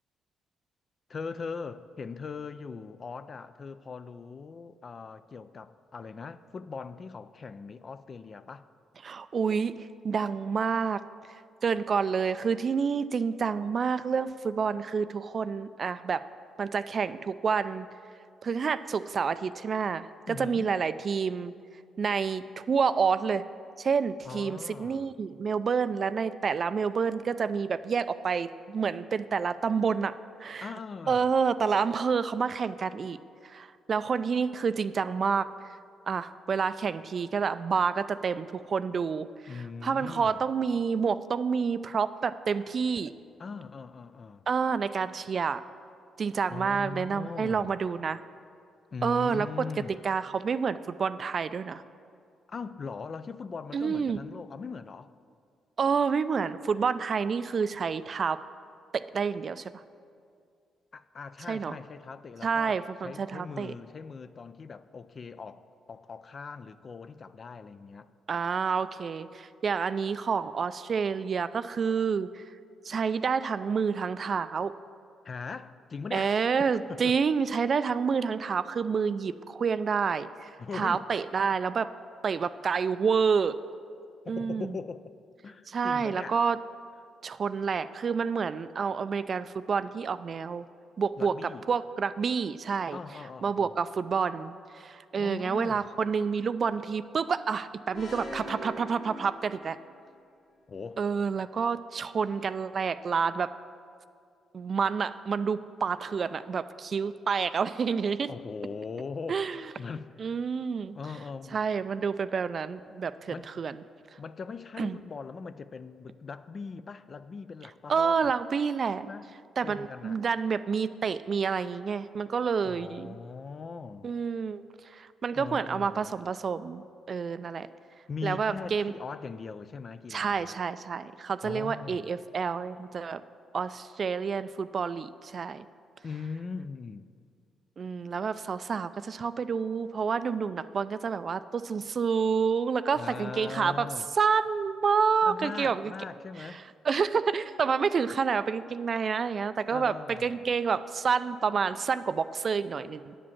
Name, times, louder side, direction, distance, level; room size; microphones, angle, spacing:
voice 1, 1.1-8.7 20.3-20.7 24.3-25.1 30.6-31.2 39.5-40.4 43.4-44.5 46.5-47.8 48.9-50.0 52.5-55.1 60.9-68.1 75.2-76.4 76.9-77.2 80.6-81.1 84.2-85.1 85.4-86.4 91.2-91.6 92.9-93.7 95.1-95.8 100.7-101.0 108.3-109.4 109.8-110.4 110.9-111.6 113.3-113.5 114.2-118.3 119.1-119.3 119.6-120.2 122.6-124.1 125.4-126.1 128.1-130.6 131.4-132.1 136.0-137.1 142.9-144.1 145.2-146.6 149.7-150.5, left 5 dB, 45° left, 0.3 m, -40 dB
voice 2, 9.0-11.0 11.6-16.3 16.6-17.9 18.4-21.5 22.0-23.4 23.8-30.2 30.4-30.7 31.1-33.2 33.4-35.5 36.1-39.5 39.8-43.1 44.5-45.6 46.2-48.2 49.0-49.5 50.0-51.8 53.7-54.2 55.8-58.4 58.9-59.7 61.5-61.8 62.4-63.7 68.3-72.4 72.9-74.7 76.1-81.9 82.2-83.6 84.3-84.7 85.7-86.6 87.2-90.6 91.0-91.3 91.7-93.0 93.4-99.8 101.0-103.5 104.5-108.3 109.3-109.6 110.2-111.0 111.5-113.8 114.8-115.0 117.9-119.1 119.6-123.2 124.0-124.6 124.9-127.7 128.2-128.9 130.1-133.2 133.5-135.7 137.8-143.9 144.2-145.9 146.9-153.2, right 6 dB, 50° right, 0.3 m, -28 dB
sound 1, 97.9-99.9, left 1 dB, 60° left, 2.0 m, -41 dB
9.7 x 5.1 x 7.1 m
cardioid pair, 75°, 0 cm